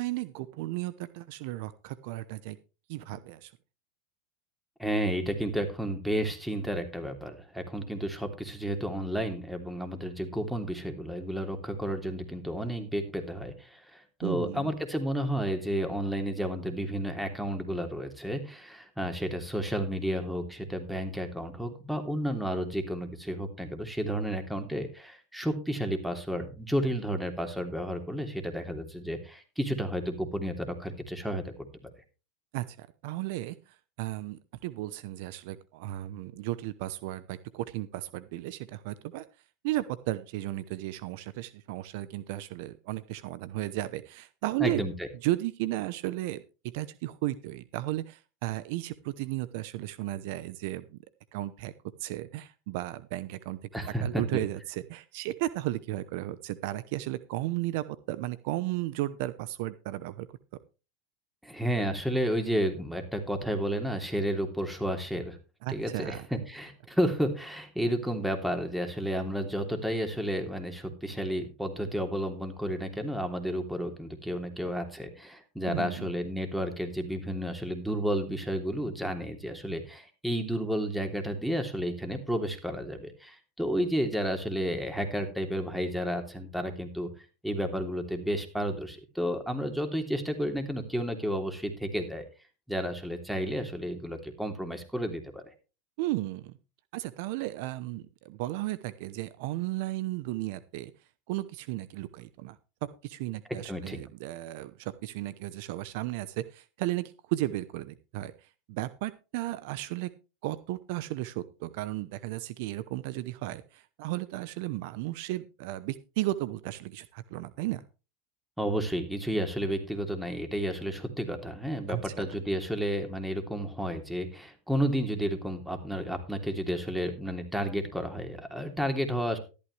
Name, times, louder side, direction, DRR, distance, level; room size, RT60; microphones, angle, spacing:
voice 1, 0.0-2.6 2.9-3.5 14.2-14.7 32.5-33.6 34.0-39.2 39.6-44.8 45.2-46.4 46.7-51.0 51.3-51.7 52.0-53.6 54.0-60.3 65.6-66.2 75.7-76.1 96.0-96.5 96.9-100.9 101.3-102.6 103.0-108.3 108.7-110.1 110.4-117.8 121.9-122.1, right 16 dB, 65° right, 15 dB, 0.9 m, -34 dB
voice 2, 4.8-31.9 44.6-45.1 53.7-54.2 61.4-65.4 65.7-87.1 87.4-92.2 92.7-95.4 103.6-104.0 118.6-129.4, equal, 5° right, 5 dB, 3.2 m, -32 dB
13.5 x 12.0 x 3.3 m, 0.32 s
hypercardioid pair, 100°, 0 cm